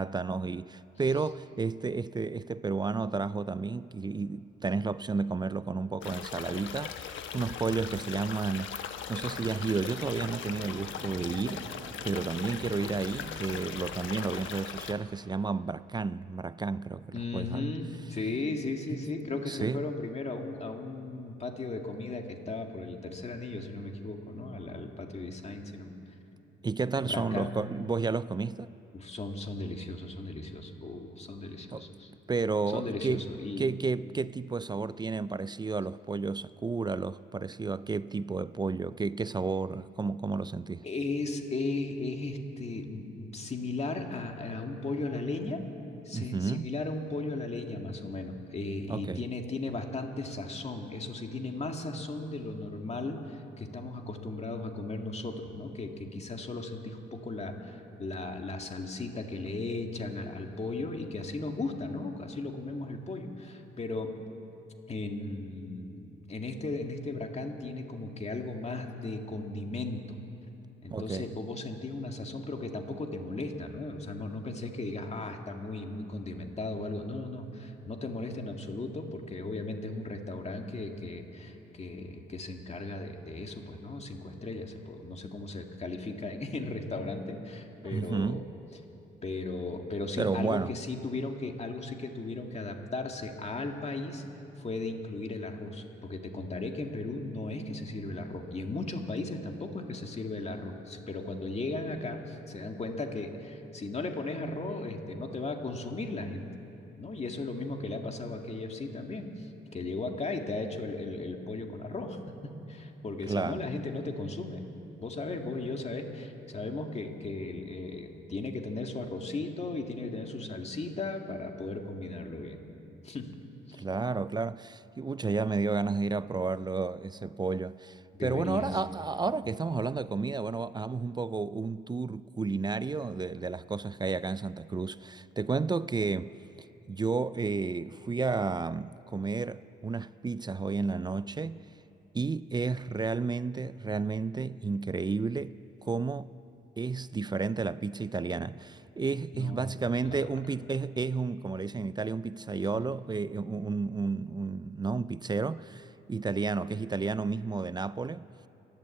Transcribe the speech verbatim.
plátanos y, pero este, este, este peruano trajo también, y, y tenés la opción de comerlo con un poco de ensaladita, unos pollos que se llaman, no sé si ya has ido, yo todavía no he tenido el gusto de ir, pero también quiero ir ahí, que lo también lo vi en redes sociales, que se llama Bracán, Bracán creo que lo puedes ver. Ujú. Sí, sí, sí, sí. Creo que se Sí, fueron primero a un, a un patio de comida que estaba por el tercer anillo, si no me equivoco, ¿no? Al, al patio design, si no. ¿y qué tal son los, co- Bracán. vos ya los comiste? Uf, son, son deliciosos, son deliciosos. Uf, son Oh, deliciosos. Son Pero, deliciosos. ¿qué, qué, Y qué, qué tipo de sabor tienen parecido a los pollos Sakura, los parecido a qué tipo de pollo, qué, qué sabor, cómo, cómo lo sentís? Es, eh, es, este, similar a, a un pollo a la leña, si- Ujú. similar a un pollo a la leña más o menos, eh, Ok, y tiene, tiene bastante sazón, eso sí, tiene más sazón de lo normal que estamos acostumbrados a comer nosotros, ¿no? Que, que quizás solo sentís un poco la, la, la salsita que le echan al, al pollo y que así nos gusta, ¿no? Así lo comemos el pollo, pero en, en este, en este bracán tiene como que algo más de condimento. ok. Entonces vos, vos sentís una sazón, pero que tampoco te molesta, ¿no? O sea, no, no pensés que digas, ah, está muy, muy condimentado o algo. No, no, no. No te molesta en absoluto porque obviamente es un restaurante que, que, que, que se encarga de, de eso, pues, ¿no? Cinco estrellas. se po- No sé cómo se califica en, en restaurante, Ujú. pero, pero, pero sí, Pero algo que bueno, sí tuvieron que, algo sí que tuvieron que adaptarse al país fue de incluir el arroz, porque te contaré que en Perú no es que se sirve el arroz, y en muchos países tampoco es que se sirve el arroz, pero cuando llegan acá se dan cuenta que si no le pones arroz, este, no te va a consumir la gente, ¿no? Y eso es lo mismo que le ha pasado a K F C también, que llegó acá y te ha hecho el, el- el pollo con arroz, porque si no la claro. gente no te consume. Vos sabés, vos y yo sabés, sabemos que, que, eh, tiene que tener su arrocito y tiene que tener su salsita para poder combinarlo bien. Claro, claro. Y pucha, ya me dio ganas de ir a probarlo ese pollo. Pero bueno, ahora, a- Deberías, a- deberías. ahora que estamos hablando de comida, bueno, hagamos un poco un tour culinario de, de las cosas que hay acá en Santa Cruz. Te cuento que yo eh, fui a comer unas pizzas hoy en la noche y es realmente, realmente increíble cómo es diferente la pizza italiana. Es, es No, básicamente un, claro. pi- es, es un, como le dicen en Italia, un pizzaiolo, eh, un, un- un- un- ¿no? Un pizzero italiano, que es italiano mismo de Nápoles.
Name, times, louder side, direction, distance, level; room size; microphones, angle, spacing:
voice 1, 0.0-11.7 12.0-17.6 18.9-19.0 19.5-19.9 26.6-28.7 31.7-31.9 32.3-33.3 33.6-40.8 46.1-46.7 48.9-49.2 70.9-71.3 87.9-88.5 90.2-90.7 113.3-113.6 123.8-136.3 136.9-141.6 142.1-146.3 146.8-158.2, right 4 dB, 20° right, 0.4 m, -32 dB
sound 1, 6.0-14.9, left 8 dB, 75° left, 1.1 m, -39 dB
sound 2, 9.0-17.3 17.9-18.0, right 4 dB, 40° right, 1.5 m, -50 dB
voice 2, 17.1-26.0 27.0-27.6 28.9-32.1 32.7-33.7 40.8-45.6 46.0-64.2 64.9-70.0 70.8-88.5 89.2-94.2 94.6-106.5 107.0-114.6 115.0-122.6 123.0-123.3 123.7-123.8 128.1-128.7 149.3-149.7 150.0-150.2, left 2 dB, 35° left, 2.1 m, -36 dB
29.0 x 11.0 x 8.4 m
cardioid pair, 90°, 20 cm